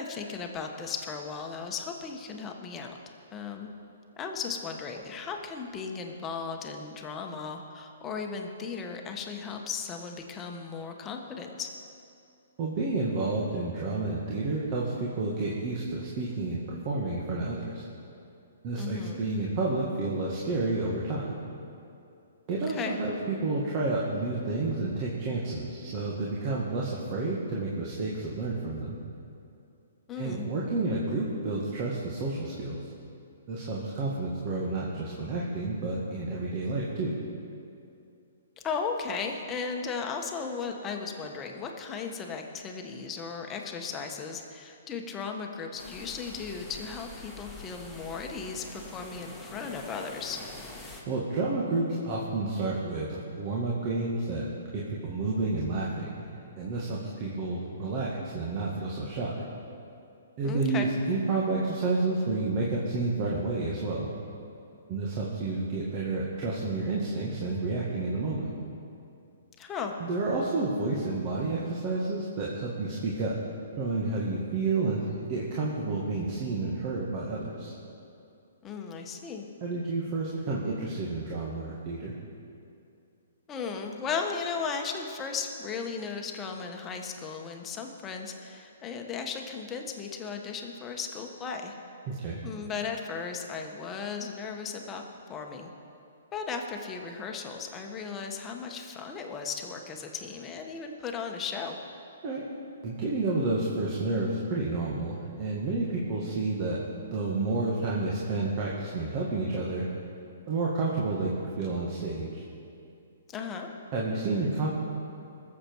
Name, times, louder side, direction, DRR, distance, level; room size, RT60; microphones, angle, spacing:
voice 1, 0.0-3.0 3.3-3.7 4.2-11.7 18.7-19.2 22.7-23.0 30.1-30.5 38.6-50.4 60.4-60.9 69.6-70.0 78.6-79.5 83.5-91.7 92.4-95.0 95.3-95.7 96.3-101.8 113.3-113.7, left 5 dB, 20° left, 3 dB, 1.3 m, -36 dB
voice 2, 12.6-17.8 18.6-21.3 22.5-29.0 30.2-32.8 33.5-37.1 51.1-54.5 54.7-56.3 56.6-59.4 60.4-64.1 64.9-68.5 70.0-73.3 73.8-77.7 79.6-82.1 92.1-92.4 102.2-102.4 102.8-106.8 107.1-109.9 110.5-112.4 113.9-114.7, right 3 dB, 40° right, -5 dB, 1.9 m, -30 dB
sound 1, 45.8-51.0, left 2 dB, 5° left, 1.9 m, -45 dB
20.5 x 7.6 x 4.7 m, 2.6 s
hypercardioid pair, 130°, 0 cm